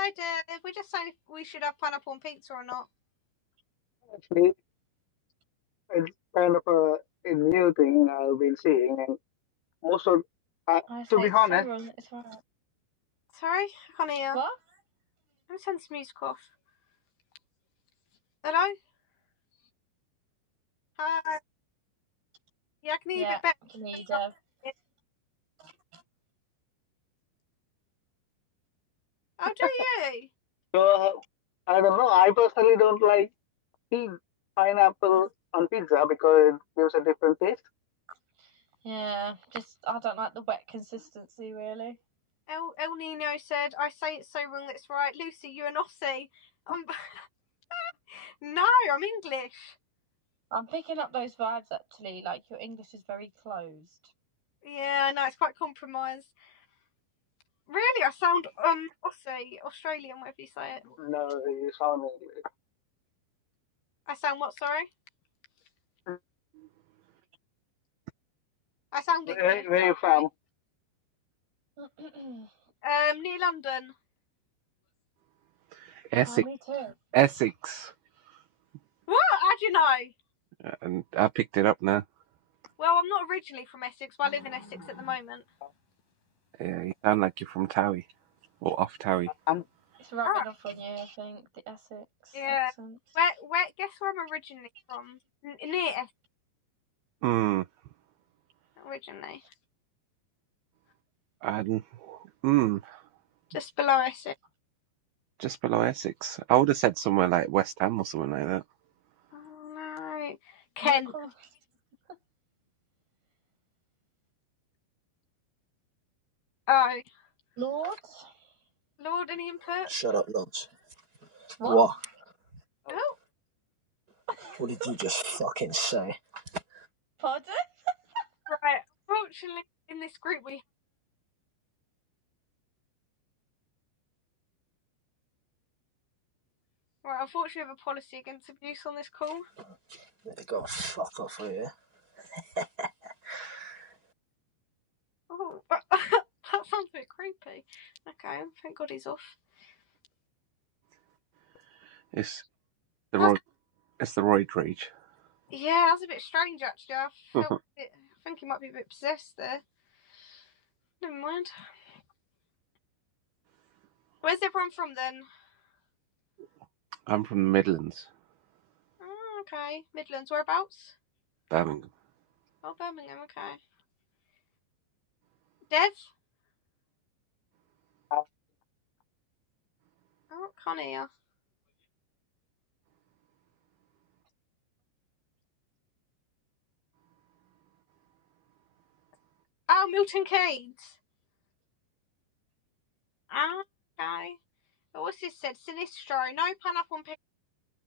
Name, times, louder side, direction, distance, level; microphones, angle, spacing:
voice 1, 0.0-2.9 13.4-14.4 15.5-16.4 18.4-18.8 21.0-21.4 22.8-23.5 29.4-30.3 42.5-46.3 46.7-47.3 47.7-49.7 54.7-56.2 57.7-60.8 64.1-64.9 68.9-70.2 72.8-73.9 79.1-80.1 82.8-83.9 84.2-85.4 90.3-90.4 92.3-92.7 93.2-95.2 95.4-96.1 98.8-99.4 103.5-104.4 109.3-110.4 110.8-111.1 116.7-117.0 119.0-119.9 122.9-123.1 128.6-128.8 129.1-129.6 129.9-130.6 137.0-139.5 145.3-147.9 148.2-149.3 153.2-153.3 155.5-157.1 157.4-157.5 158.3-159.6 160.2-160.4 161.0-162.0 164.2-165.3 169.0-170.9 172.6-173.6 175.7-176.1 180.3-181.1 189.7-190.9 193.3-193.6 194.0-194.4 194.9-197.2, left 7 dB, 65° left, 3.6 m, -30 dB
voice 2, 5.9-9.2 9.8-10.2 10.7-10.8 11.1-11.7 30.7-31.2 31.7-33.3 33.9-34.2 34.6-37.6 61.0-62.4 66.1-66.2 69.3-70.3 85.6-85.7 89.5-89.6 122.9-123.0 178.1-178.2, left 12 dB, 85° left, 3.5 m, -23 dB
voice 3, 10.9-12.4 14.3-14.6 23.2-23.4 23.7-24.3 25.6-26.0 38.4-38.5 38.8-42.0 50.5-53.9 71.8-72.5 76.2-76.9 90.0-93.0 95.7-95.8 110.8-111.3 112.1-112.2 117.6-118.3 121.6-121.8 124.3-124.9 127.2-128.6, right 6 dB, 55° right, 9.8 m, -36 dB
voice 4, 75.7-76.5 77.1-77.9 80.6-82.0 86.6-88.1 88.6-89.3 97.2-97.7 101.4-103.0 105.4-108.6 151.8-152.5 153.1-153.4 154.0-154.9 157.3-157.6 167.1-168.1 171.5-171.8, right 14 dB, 75° right, 2.4 m, -27 dB
sound 1, 84.2-87.1 87.4-87.5 88.6-89.0 89.3-89.4 89.8-89.9 90.5-90.6 90.7-91.0, left 2 dB, 45° left, 9.6 m, -50 dB
voice 5, 119.9-120.7 121.4-121.9 124.6-126.9 139.9-141.7 142.2-143.9, right 3 dB, 20° right, 4.8 m, -31 dB
omnidirectional pair, 5.3 m